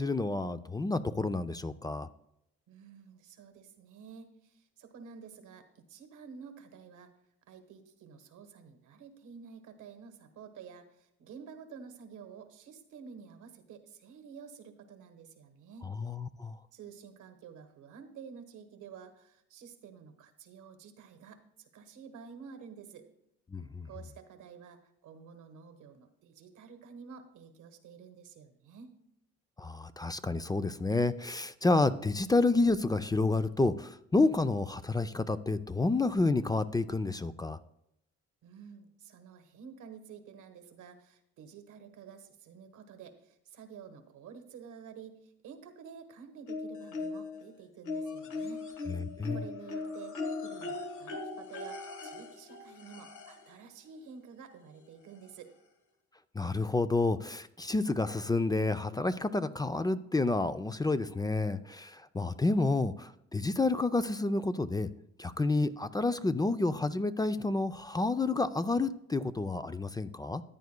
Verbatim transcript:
知るのはどんなところなんでしょうか？うーん、そうですね。そこなんですが、一番の課題は アイティー 機器の操作に慣れていない方へのサポートや、現場ごとの作業をシステムに合わせて整理をすることなんですよね。ああ、通信環境が不安定な地域では、システムの活用自体が難しい場合もあるんです。うんうんうん。こうした課題は今後の農業のデジタル化にも影響しているんですよね。ああ、確かにそうですね。じゃあ、デジタル技術が広がると、農家の働き方ってどんな風に変わっていくんでしょうか？うん、その変化についてなんですが、デジタル化が進むことで作業の効率が上がり、遠隔で管理できる場面も増えていくんですよね。えこれによって日々の働き方や地域社会にも新しい変化が生まれていくんです。なるほど。技術が進んで働き方が変わるっていうのは面白いですね。まあでも、デジタル化が進むことで、逆に新しく農業を始めたい人のハードルが上がるっていうことはありませんか？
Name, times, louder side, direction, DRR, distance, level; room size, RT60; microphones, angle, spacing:
voice 1, 0.0-2.1 16.0-16.6 23.5-23.9 29.6-37.6 48.9-49.4 56.4-64.9 65.2-70.4, left 3 dB, 15° left, 11 dB, 0.4 m, -29 dB
voice 2, 2.7-7.1 7.5-15.9 16.7-23.0 23.8-28.9 38.4-48.6 49.3-55.5, right 6 dB, 80° right, 8 dB, 1.3 m, -50 dB
sound 1, 46.5-47.4 47.9-53.5 54.8-54.9 55.2-55.3, left 3 dB, 80° left, 1.4 m, -39 dB
14.0 x 9.4 x 2.2 m, 0.78 s
cardioid pair, 90°, 30 cm